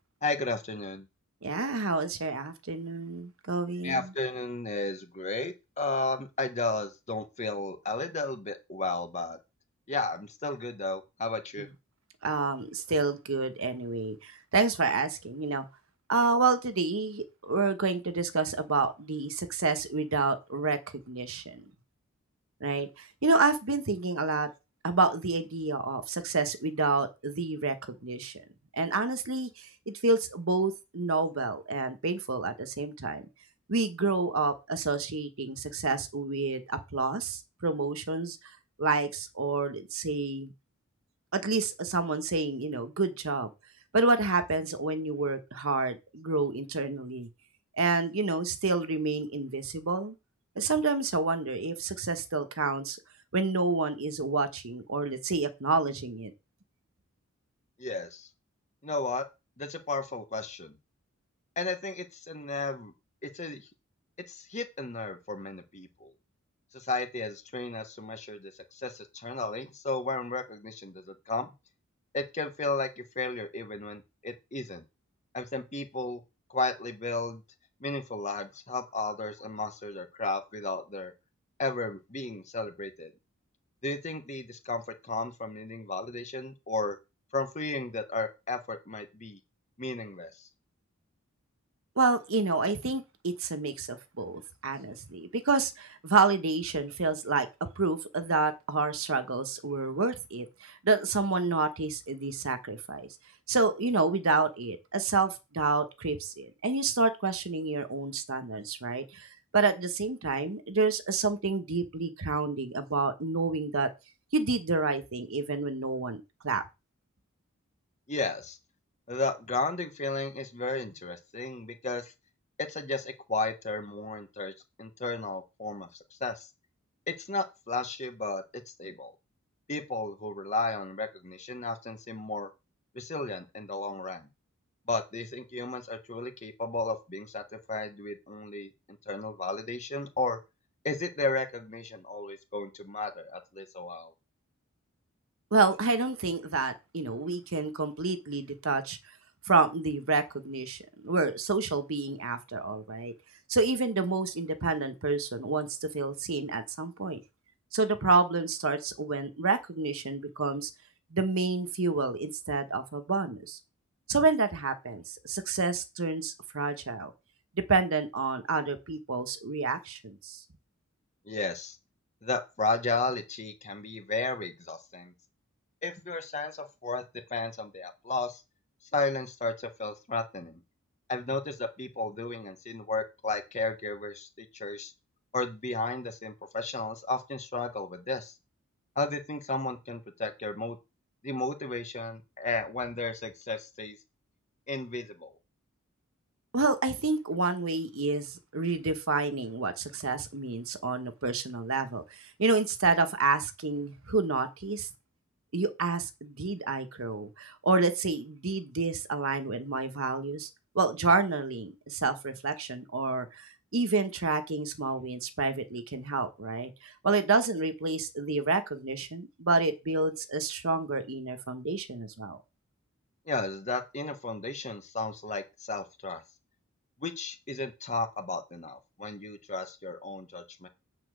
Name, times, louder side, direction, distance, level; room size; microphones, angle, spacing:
voice 1, 0.2-1.0 3.8-9.4 9.9-11.7 57.8-58.3 58.8-59.2 59.6-60.8 61.6-62.9 63.2-63.7 64.3-66.1 66.7-71.5 72.1-74.8 75.3-76.2 76.5-77.4 77.8-81.1 81.6-83.1 83.8-87.0 87.3-89.4 89.8-90.5 118.1-118.6 119.1-122.1 122.6-124.5 124.8-125.9 126.2-126.5 127.1-129.1 129.7-132.5 132.9-134.3 134.9-137.4 137.7-138.7 139.1-140.4 140.8-144.1 171.3-171.8 172.2-175.1 175.8-177.0 177.3-178.4 178.9-180.6 181.1-184.9 185.3-188.3 188.9-190.8 191.2-194.0 194.7-195.3 223.3-226.2 227.0-230.7, left 3 dB, 35° left, 1.2 m, -33 dB
voice 2, 1.4-4.1 11.6-11.7 12.2-15.7 16.1-20.8 21.1-21.6 22.6-24.5 24.8-28.3 28.7-33.2 33.7-38.4 38.8-40.5 41.3-43.5 43.9-47.3 47.8-50.1 50.6-53.0 53.3-56.3 92.0-103.1 103.5-109.3 109.5-113.9 114.3-116.6 145.5-149.0 149.5-153.1 153.5-157.2 157.7-160.7 161.1-163.6 164.1-167.1 167.5-170.4 196.5-204.9 205.5-210.5 210.7-222.4, right 3 dB, 75° right, 1.2 m, -29 dB
8.6 x 4.4 x 6.2 m
head